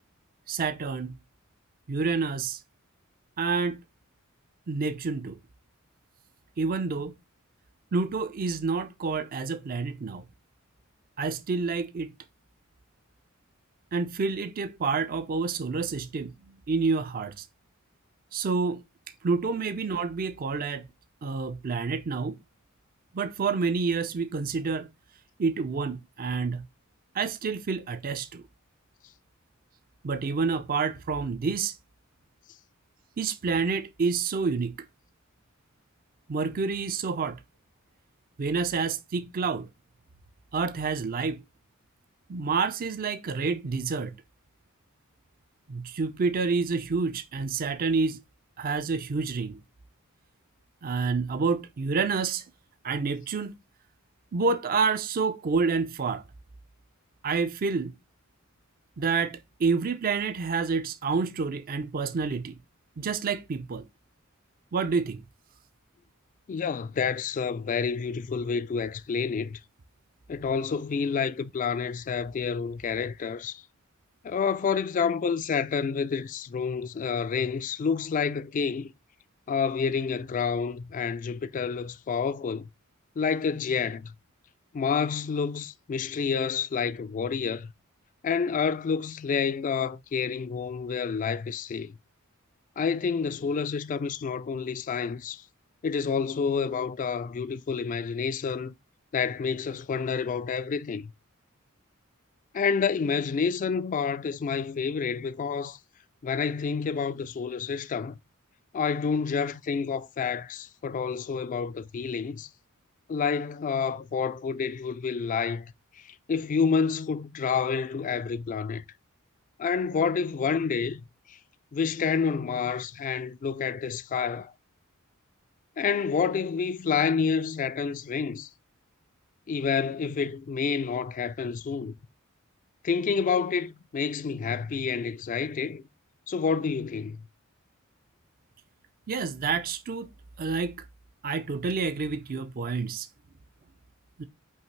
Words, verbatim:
Saturn, Uranus, and Neptune too. Even though Pluto is not called as a planet now, I still like it and feel it a part of our solar system in your hearts. So Pluto maybe not be called a a planet now, but for many years we consider it one, and I still feel attached to. But even apart from this, each planet is so unique. Mercury is so hot, Venus has thick cloud, Earth has life, Mars is like a red desert, Jupiter is a huge, and Saturn is has a huge ring. And about Uranus and Neptune, both are so cold and far. I feel that every planet has its own story and personality, just like people. What do you think? Yeah, that's a very beautiful way to explain it. It also feel like the planets have their own characters. Uh, for example, Saturn with its rings, uh, rings looks like a king uh, wearing a crown, and Jupiter looks powerful, like a giant. Mars looks mysterious, like a warrior, and Earth looks like a caring home where life is safe. I think the solar system is not only science, it is also about a beautiful imagination that makes us wonder about everything. And the imagination part is my favorite because when I think about the solar system, I don't just think of facts, but also about the feelings. Like, uh, what would it would be like if humans could travel to every planet? And what if one day we stand on Mars and look at the sky? And what if we fly near Saturn's rings, even if it may not happen soon? Thinking about it makes me happy and excited. So, what do you think? Yes, that's true. Like, I totally agree with your points.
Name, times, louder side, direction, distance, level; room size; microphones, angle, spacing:
voice 1, 0.5-1.2 1.9-2.6 3.4-3.8 4.7-5.4 6.6-7.2 7.9-10.2 11.2-12.1 13.9-16.3 16.7-17.4 18.3-18.8 19.2-20.9 21.2-22.4 23.1-24.9 25.4-26.7 27.1-28.4 30.0-31.7 33.2-34.7 36.3-37.4 38.4-39.7 40.5-41.4 42.3-44.1 45.7-48.2 48.6-49.6 50.8-52.4 52.8-53.5 54.3-56.2 57.2-57.9 59.0-62.6 63.0-63.9 64.7-65.2 139.1-140.1 140.4-140.8 141.2-143.1 144.2-144.3, right 4 dB, 45° right, 0.4 m, -28 dB
voice 2, 66.5-69.6 70.3-73.6 74.2-78.9 79.5-82.7 83.2-84.1 84.7-87.7 88.2-91.9 92.8-95.4 95.8-98.7 99.1-101.1 102.5-105.8 106.2-108.2 108.7-112.5 113.1-118.8 119.6-121.4 121.7-124.5 125.8-128.5 129.5-131.9 132.8-135.9 136.3-137.2, left 6 dB, 40° left, 0.3 m, -29 dB
5.5 x 2.8 x 3.1 m
head